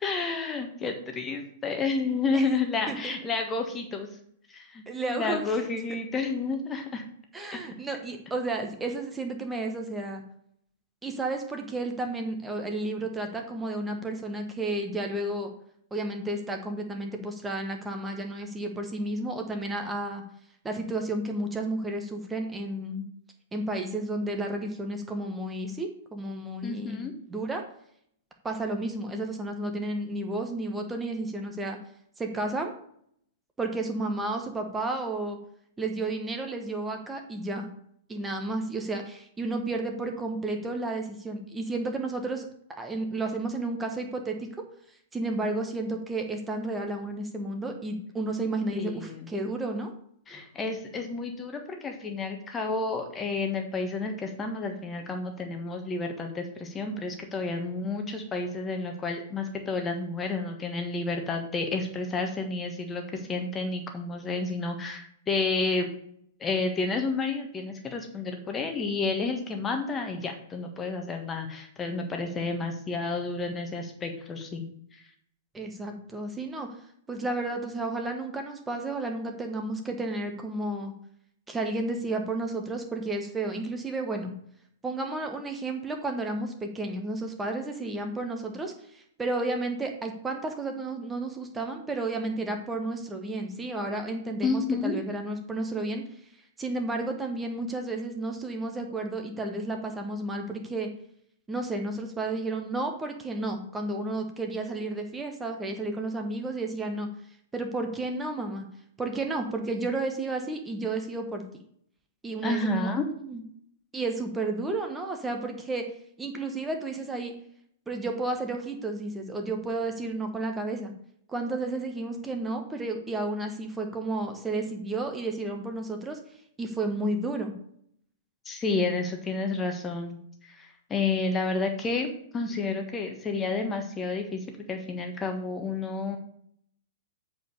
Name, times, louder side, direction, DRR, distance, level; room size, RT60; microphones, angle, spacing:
voice 1, 0.0-4.1 4.5-4.8 5.1-7.0 7.5-7.6 26.6-27.1 48.7-49.3 50.3-65.9 66.4-75.0 94.4-95.0 112.4-113.0 128.4-130.2 130.4-134.4 134.7-136.2, left 3 dB, 20° left, 4 dB, 1.4 m, -30 dB
voice 2, 4.9-5.6 7.3-10.2 11.0-15.5 15.9-20.2 20.6-23.0 23.5-27.0 27.3-27.6 28.4-31.8 32.2-32.7 33.6-35.4 35.8-37.7 38.1-42.5 42.8-44.5 45.1-49.9 75.5-76.7 77.1-80.9 81.5-84.3 84.8-96.0 96.6-100.9 101.5-107.1 107.5-108.6 109.0-111.4 112.2-112.9 113.2-113.4 113.9-115.8 116.2-117.3 117.9-120.9 121.3-126.2 126.6-127.5, right 2 dB, 15° right, 4 dB, 1.3 m, -32 dB
8.0 x 4.8 x 6.8 m, 0.67 s
figure-of-eight pair, 105°, 0 cm